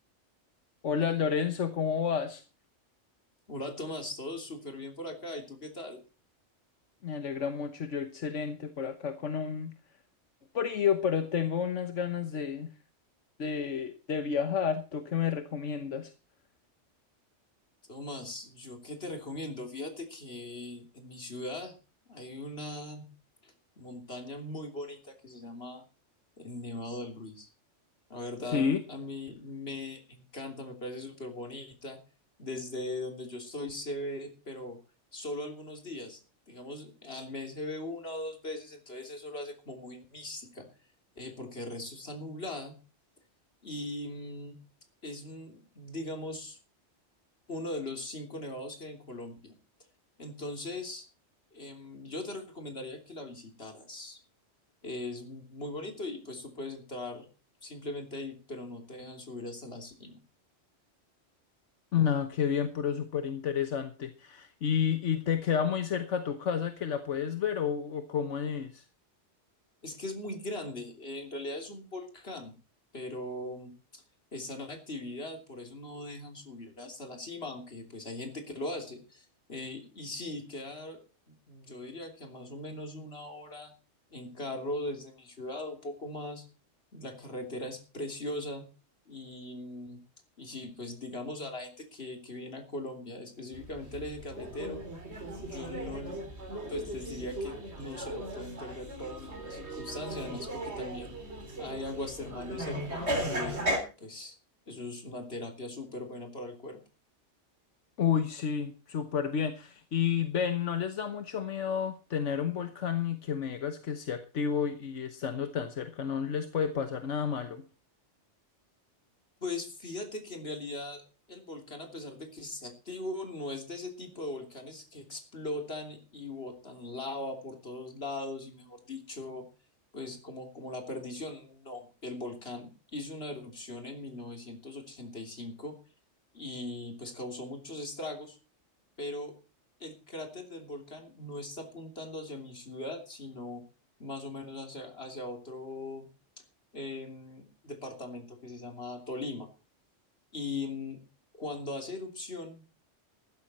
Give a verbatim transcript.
Hola Lorenzo, ¿cómo vas? Hola Tomás, todo súper bien por acá. ¿Y tú qué tal? Me alegra mucho, yo excelente por acá con un frío, pero tengo unas ganas de, de, de viajar. ¿Tú qué me recomiendas? Tomás, ¿yo qué te recomiendo? Fíjate que en mi ciudad hay una montaña muy bonita que se llama el Nevado del Ruiz. La verdad, a Sí. mí me encanta, me parece súper bonita. Desde donde yo estoy se ve, pero solo algunos días. Digamos, al mes se ve una o dos veces, entonces eso lo hace como muy mística, eh, porque el resto está nublada. Y mm, es, un, digamos, uno de los cinco nevados que hay en Colombia. Entonces, em, yo te recomendaría que la visitaras. Es muy bonito y pues tú puedes entrar simplemente ahí, pero no te dejan subir hasta la cima. No, qué bien, pero súper interesante. ¿Y, y te queda muy cerca tu casa que la puedes ver o, o cómo es? Es que es muy grande, eh, en realidad es un volcán, pero está en actividad, por eso no dejan subir hasta la cima, aunque pues hay gente que lo hace. Eh, y sí, queda, yo diría que a más o menos una hora en carro desde mi ciudad, un poco más. La carretera es preciosa y, y sí, pues digamos a la gente que, que viene a Colombia, específicamente al eje cafetero, yo no, pues les diría que no se lo pueden perder por ninguna circunstancia, además porque también hay aguas termales cerca y pues eso es una terapia súper buena para el cuerpo. Uy, sí, súper bien. Y ven, ¿no les da mucho miedo tener un volcán y que me digas que esté activo y, y estando tan cerca no les puede pasar nada malo? Pues fíjate que en realidad el volcán, a pesar de que esté activo, no es de ese tipo de volcanes que explotan y botan lava por todos lados y mejor dicho, pues como, como la perdición. No, el volcán hizo una erupción en mil novecientos ochenta y cinco y pues causó muchos estragos, pero el cráter del volcán no está apuntando hacia mi ciudad, sino más o menos hacia, hacia otro eh, departamento que se llama Tolima. Y mm, cuando hace erupción,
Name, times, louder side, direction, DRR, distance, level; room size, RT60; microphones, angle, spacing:
voice 1, 0.8-2.4 7.0-9.7 10.5-12.7 13.4-16.1 28.5-28.8 61.9-68.8 108.0-117.6, left 7 dB, 85° left, 8 dB, 1.5 m, -30 dB
voice 2, 3.5-6.0 17.9-21.7 22.1-23.0 23.4-25.8 26.4-27.5 28.1-32.0 32.4-34.8 35.1-40.7 41.2-42.8 43.6-44.6 45.0-46.6 47.5-49.5 50.2-51.1 51.5-54.2 54.8-57.3 57.6-60.2 69.8-72.5 72.9-74.0 74.3-83.7 84.1-86.5 86.9-88.7 89.1-90.0 90.4-94.8 95.4-96.2 96.7-101.2 101.6-103.7 104.0-104.4 104.7-106.8 119.4-121.0 121.3-129.5 129.9-135.8 136.3-138.4 139.0-139.4 139.8-143.7 144.0-146.1 146.7-149.5 150.3-151.0 151.4-152.7, left 2 dB, 55° left, 4 dB, 3.5 m, -40 dB
sound 1, 93.5-103.8, right 1 dB, 65° right, 3.8 m, -37 dB
14.5 x 12.5 x 4.3 m, 0.34 s
omnidirectional pair, 1.2 m